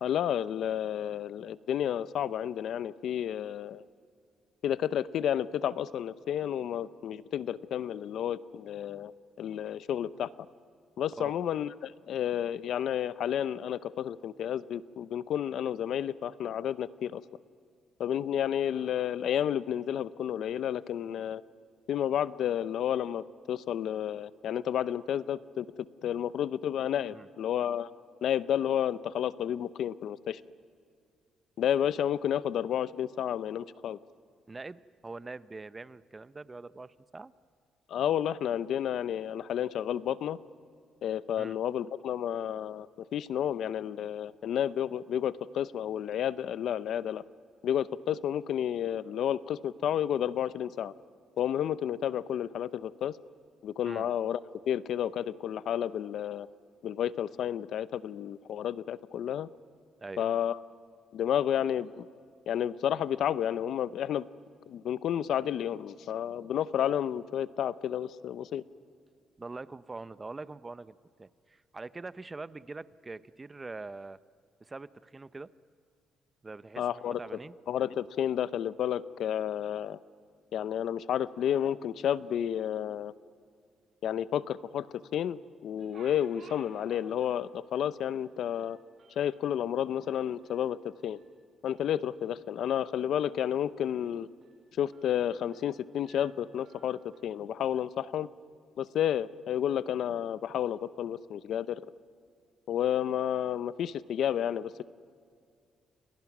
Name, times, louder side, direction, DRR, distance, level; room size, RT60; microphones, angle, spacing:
voice 1, 0.0-3.8 4.6-9.1 9.4-10.3 11.0-17.2 18.0-21.4 21.9-25.7 26.0-27.9 28.2-30.4 31.6-34.0 37.9-40.4 41.0-47.2 47.6-50.9 51.4-53.2 53.6-56.5 56.8-59.5 60.2-60.6 61.1-62.1 62.5-64.2 64.7-68.6 76.8-77.2 77.7-80.0 80.5-83.1 84.0-84.9 85.1-88.8 89.2-91.2 91.6-94.3 94.8-98.3 98.8-101.8 102.7-104.8, left 10 dB, 70° left, 16 dB, 0.7 m, -31 dB
voice 2, 34.5-37.3 41.4-41.6 53.8-54.1 60.0-60.3 69.4-74.2 74.6-75.5 76.4-77.5, right 3 dB, 25° right, 15 dB, 0.7 m, -43 dB
sound 1, 85.7-87.7 88.0-88.2 88.5-90.7 91.0-91.3 91.7-92.3 92.8-93.5 93.9-94.0 94.4-94.6 94.9-95.7 96.0-97.2, right 4 dB, 55° right, 7.7 m, -58 dB
29.5 x 27.5 x 6.1 m, 2.3 s
cardioid pair, 90°, 0 cm